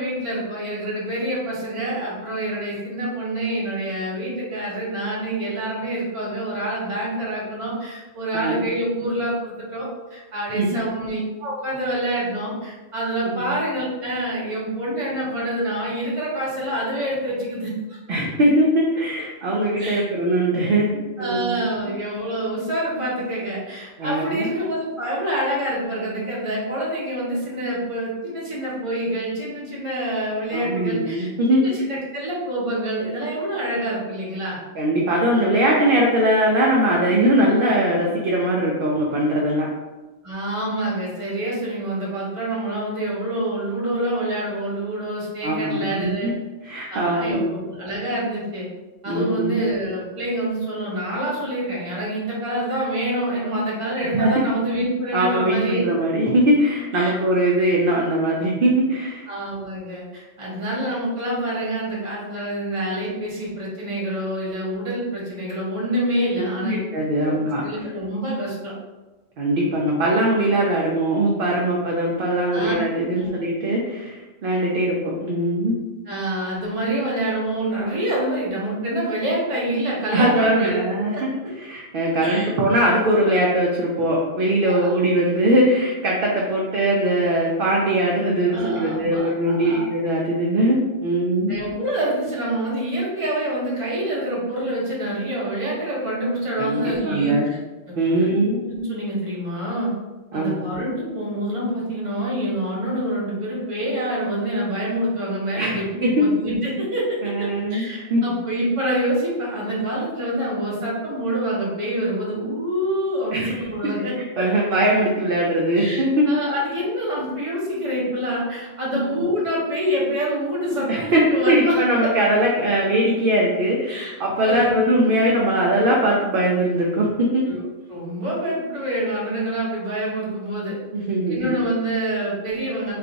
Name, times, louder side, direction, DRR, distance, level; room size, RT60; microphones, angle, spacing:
voice 1, 0.0-18.0 19.8-20.1 21.2-34.6 40.2-46.3 46.9-48.7 49.0-55.8 56.9-57.1 59.3-66.8 67.2-68.7 72.4-72.7 73.1-73.4 76.1-81.5 82.2-82.5 84.6-85.0 88.5-89.8 91.5-97.6 97.9-98.3 98.7-99.9 100.3-114.5 115.8-122.1 123.9-124.8 127.5-127.6 127.9-130.8 131.3-132.9, right 1 dB, 30° right, -5 dB, 0.8 m, -26 dB
voice 2, 8.3-8.7 10.5-10.8 13.2-13.5 18.1-20.9 21.2-21.7 24.0-24.5 30.5-31.8 34.8-39.7 45.4-46.3 46.6-47.5 49.1-49.6 54.0-54.4 55.1-59.3 66.4-67.6 69.4-75.7 80.1-81.2 81.6-91.5 96.7-97.5 98.0-98.6 100.3-100.7 105.6-106.3 107.2-108.2 113.3-113.5 114.4-116.3 119.1-119.2 120.9-121.2 121.5-127.4 130.9-131.5, right 1 dB, 60° right, -3 dB, 0.6 m, -21 dB
2.4 x 2.3 x 3.8 m, 1.2 s
omnidirectional pair, 1.2 m